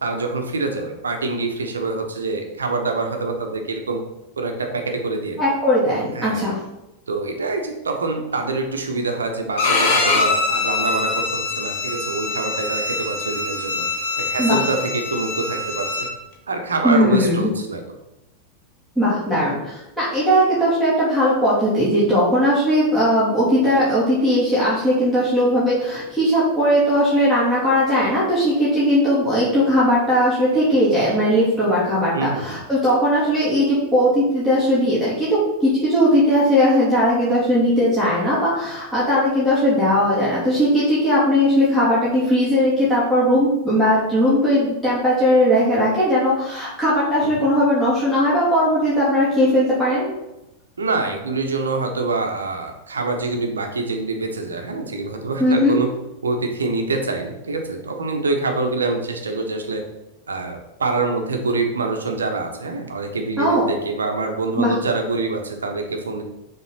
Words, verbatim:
তারা যখন ফিরে যাবে পার্টিং গিফট হিসেবে হচ্ছে যে খাবার-দাবার হয়তোবা তাদেরকে এরকম কোন একটা প্যাকেটে করে দিয়ে দেয়। প্যাক করে দেয়। হ্যাঁ, আচ্ছা। তো এটা এই যে তখন তাদের একটু সুবিধা হয় যে বাচ্চাদের আর রান্না-বান্না করতে হচ্ছে না। ঠিক আছে? ওই খাবারটাই তারা খেতে পারছে ওইদিনের জন্য। এই বাহ! হ্যাসেলটা থেকে একটু মুক্ত থাকতে পারছে। আর খাবার হুম, ওয়েস্ট হুম। হচ্ছে না এখন। বাহ! দারুণ। না এটা কিন্তু আসলে একটা ভালো পদ্ধতি যে যখন আসলে আ অতিতা অতিথি এসে আসলে কিন্তু আসলে ওভাবে হিসাব করে তো আসলে রান্না করা যায় না। তো সেক্ষেত্রে কিন্তু একটু খাবারটা আসলে থেকেই যায়। মানে লিফট ওভার খাবারটা। হুম, তো তখন আসলে এই যে প অতিথিদের আসলে দিয়ে দেয়। কিন্তু কিছু, কিছু অতিথি আছে আ যারা কিন্তু আসলে নিতে চায় না বা আ তাদের কিন্তু আসলে দেওয়াও যায় না। তো সেক্ষেত্রে কি আপনি আসলে খাবারটাকে ফ্রিজে রেখে তারপর রুম বা রুম পে টেম্পারেচার এ রেখে রাখেন যেন খাবারটা আসলে কোনোভাবে নষ্ট না হয় বা পরবর্তীতে আপনারা খেয়ে ফেলতে পারেন? না, এগুলির জন্য হয়তোবা আ খাবার যেগুলি বাকি যেগুলি বেঁচে যায়, হ্যাঁ? যেগুলো হয়তোবা হুম, হুম। কোনো অতিথি নিতে চায়নি, ঠিক আছে? তখন কিন্তু ওই খাবারগুলো আমি চেষ্টা করি যে আসলে আ পাড়ার মধ্যে গরিব মানুষজন যারা আছে, হ্যাঁ? তাদেরকে বিলিয়ে দিতে ও! কিংবা আমার বাহ! বন্ধু-বান্ধব যারা গরিব আছে তাদেরকে ফোন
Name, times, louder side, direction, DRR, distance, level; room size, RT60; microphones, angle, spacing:
voice 1, 0.0-4.0 4.4-5.4 6.1-6.5 7.1-13.8 14.2-16.1 16.5-17.8 28.0-28.1 32.1-32.6 47.2-47.4 50.8-55.9 56.2-59.8 60.3-66.2, right 3 dB, 70° right, 4 dB, 1.1 m, -25 dB
voice 2, 5.4-6.6 14.4-14.6 16.8-17.5 19.0-50.1 55.4-55.8 63.4-63.6 64.6-64.7, equal, 5° left, -10 dB, 2.5 m, -18 dB
Bowed string instrument, 9.6-16.1, left 3 dB, 50° left, 1.6 m, -23 dB
7.1 x 3.8 x 5.8 m, 0.94 s
figure-of-eight pair, 90°, 0 cm